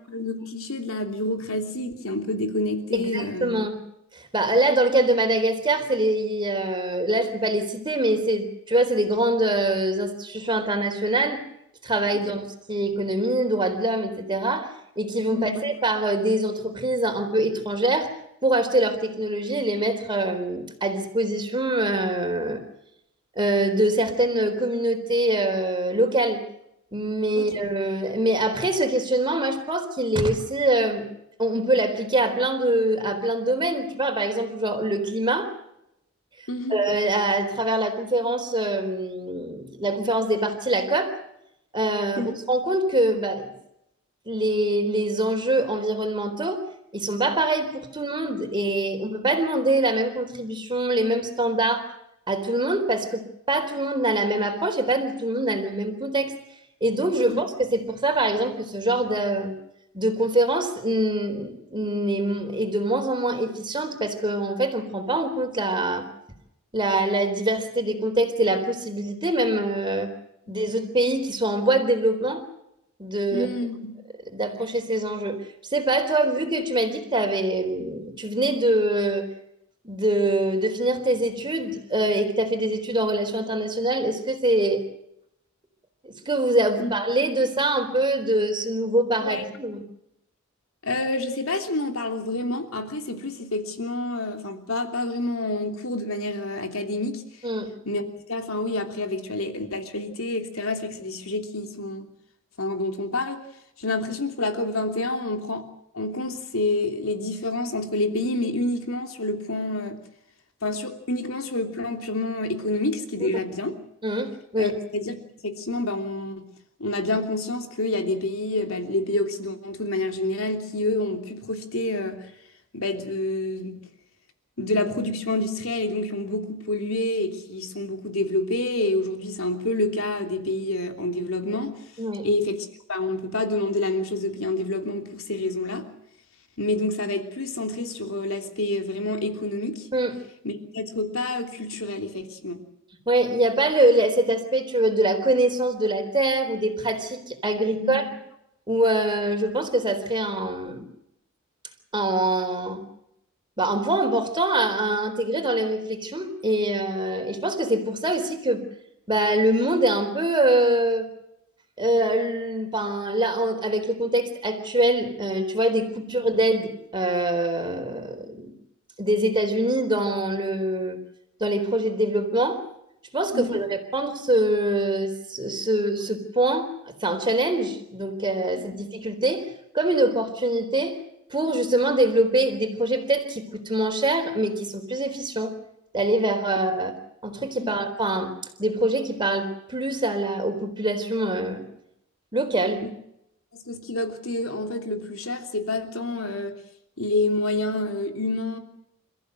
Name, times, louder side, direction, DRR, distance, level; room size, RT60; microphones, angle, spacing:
voice 1, 0.1-3.6 15.3-15.6 27.4-27.5 36.5-36.8 42.2-42.3 57.3-57.4 70.5-70.6 73.3-73.9 86.8-86.9 89.2-89.4 90.8-97.2 97.8-98.0 98.3-102.1 102.6-103.4 103.8-105.7 105.9-110.0 110.6-113.8 114.6-115.2 115.4-116.5 116.8-122.2 122.7-123.8 124.6-131.7 132.2-135.9 136.6-139.9 140.4-142.6 147.6-148.0 166.0-166.1 173.3-173.6 178.7-178.8 187.6-187.8 192.8-192.9 193.5-196.6 197.0-198.6, left 2 dB, 85° left, 6 dB, 3.2 m, -28 dB
voice 2, 2.9-3.8 4.1-11.5 11.8-14.7 15.0-18.1 18.4-22.6 23.4-26.4 26.9-31.1 31.4-35.5 36.7-41.1 41.7-43.5 44.3-46.6 46.9-51.9 52.3-56.3 56.8-59.5 59.9-66.1 66.7-70.1 70.5-72.4 73.0-73.5 74.3-75.4 75.7-79.3 79.8-84.8 86.0-89.8 97.4-97.7 114.0-114.7 132.0-132.2 139.9-140.1 143.1-148.0 148.7-150.9 151.9-152.8 153.6-158.7 159.1-161.1 161.8-168.5 169.0-171.0 171.4-172.6 173.1-179.5 179.7-181.0 181.3-185.5 185.9-186.9 187.2-188.3 188.6-191.6 192.3-192.8, right 1 dB, 25° right, 6 dB, 3.9 m, -24 dB
29.0 x 15.0 x 8.0 m, 0.79 s
head